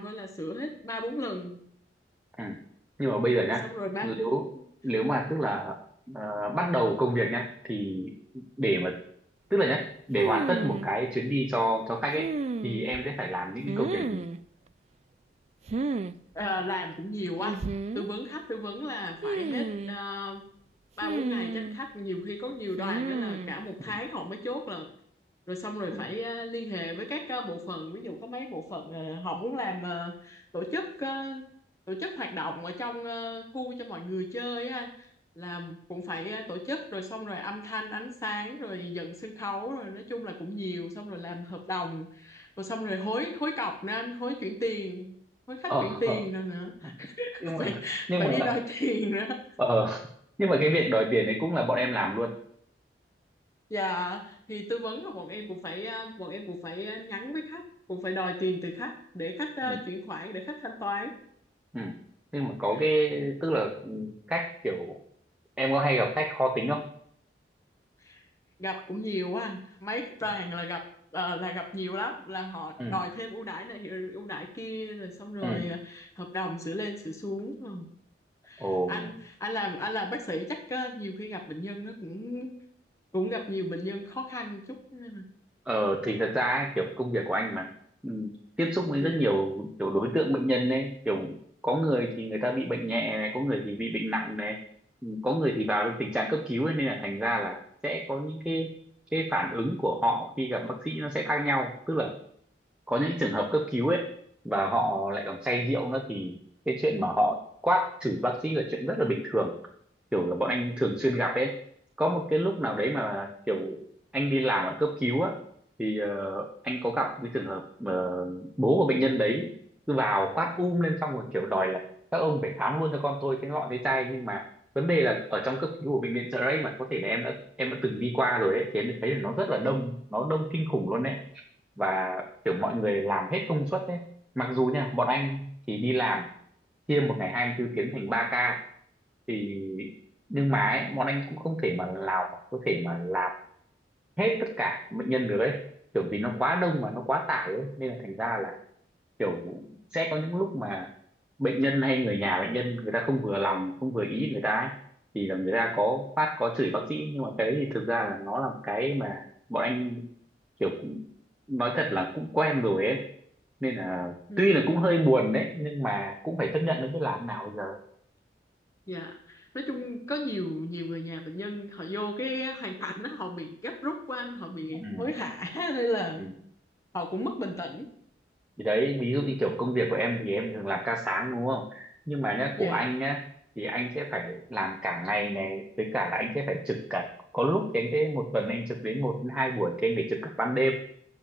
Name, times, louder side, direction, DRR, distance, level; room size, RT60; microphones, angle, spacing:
voice 1, 0.0-1.6 3.6-4.1 4.5-4.6 16.3-17.6 17.9-20.4 21.0-24.9 25.5-31.4 31.9-35.1 35.4-45.2 45.5-49.4 53.7-57.6 57.9-61.1 62.7-62.8 68.0-68.2 68.6-70.8 71.1-77.9 78.4-82.5 83.1-85.2 89.0-89.2 164.3-164.5 168.9-176.2 176.9-177.9 182.6-182.9, left 1 dB, 15° left, 3 dB, 1.1 m, -34 dB
voice 2, 3.0-3.7 4.0-4.5 4.8-5.8 6.1-9.0 9.5-12.3 12.6-14.2 25.9-26.0 45.7-46.2 46.8-46.9 47.4-47.7 48.1-48.5 49.6-50.0 50.4-52.3 59.7-59.8 61.7-61.9 62.3-65.0 65.6-66.8 72.8-73.0 75.4-75.7 78.6-79.1 85.7-87.7 88.0-88.3 88.6-91.4 91.6-94.6 95.0-98.7 99.1-102.1 102.9-104.1 104.4-106.3 106.7-109.5 110.1-111.5 112.0-113.8 114.1-115.4 115.8-119.5 119.9-121.9 122.1-124.4 124.8-131.2 131.8-134.0 134.4-136.3 136.9-138.6 139.3-139.9 140.3-143.4 144.2-145.6 145.9-148.5 149.2-150.9 151.4-154.7 155.1-159.2 159.5-160.1 160.6-161.0 161.5-163.0 163.6-167.8 174.7-175.0 178.6-183.2 183.6-190.7, right 1 dB, 5° right, 1 dB, 0.8 m, -28 dB
sound 1, 10.2-10.9 12.2-13.0 13.7-14.4 15.7-16.1 16.4-16.5 17.4-18.1 19.2-20.0 21.0-21.8 22.8-23.5, right 3 dB, 40° right, 0.4 m, -31 dB
7.3 x 7.2 x 7.2 m, 0.65 s
head